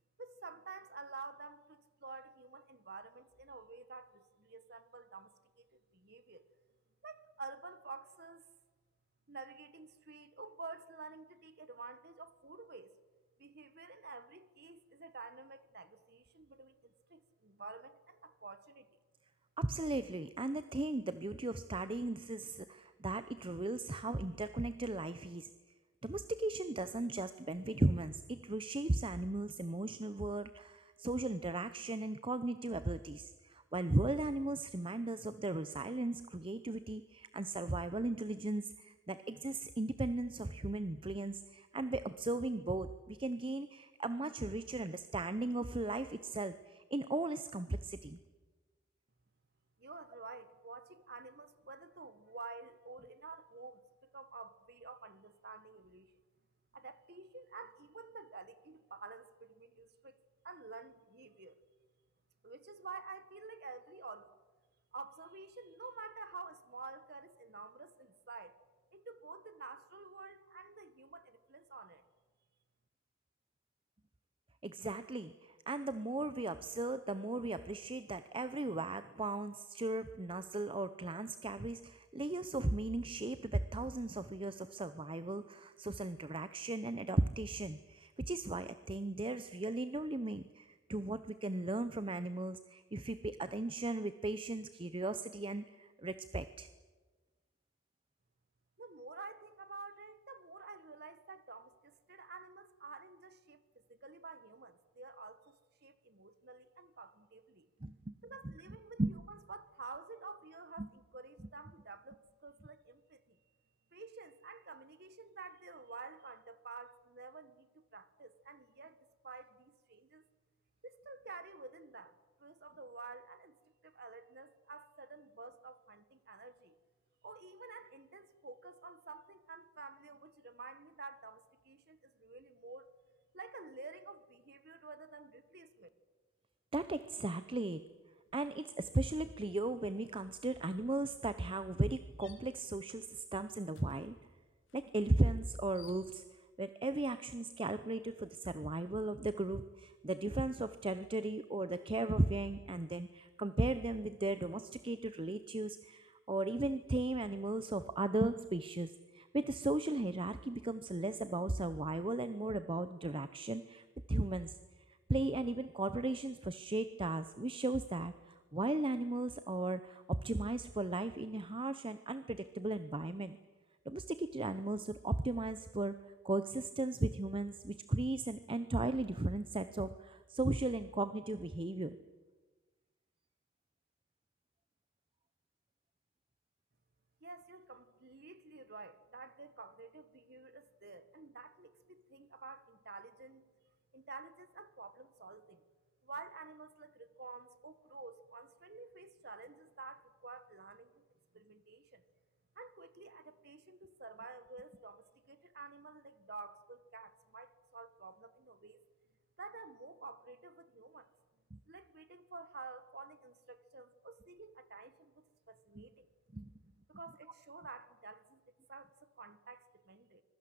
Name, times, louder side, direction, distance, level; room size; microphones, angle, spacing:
voice 1, 0.2-6.5 7.0-8.4 9.3-12.9 13.4-18.9 49.8-53.8 54.1-56.1 56.7-60.2 60.4-61.6 62.4-64.3 64.9-68.6 68.9-72.0 98.8-103.6 103.9-107.7 108.2-113.4 113.9-120.2 120.8-123.6 123.8-126.8 127.2-132.9 133.3-135.9 187.2-193.5 193.9-195.6 196.0-201.0 201.3-202.0 202.5-208.8 209.4-211.1 211.7-216.1 216.9-220.2, right 4 dB, 55° right, 1.5 m, -50 dB
voice 2, 19.6-25.5 26.0-48.2 74.6-96.7 107.8-108.1 108.4-108.5 109.0-109.1 110.8-110.9 136.7-137.8 138.3-144.1 144.7-164.6 164.9-173.4 173.9-176.0 176.2-182.0 211.5-211.6 216.3-216.5, right 2 dB, 25° right, 0.7 m, -36 dB
sound 1, 137.6-137.8 138.1-146.5, left 6 dB, 90° left, 3.5 m, -64 dB
26.0 x 22.0 x 7.8 m
head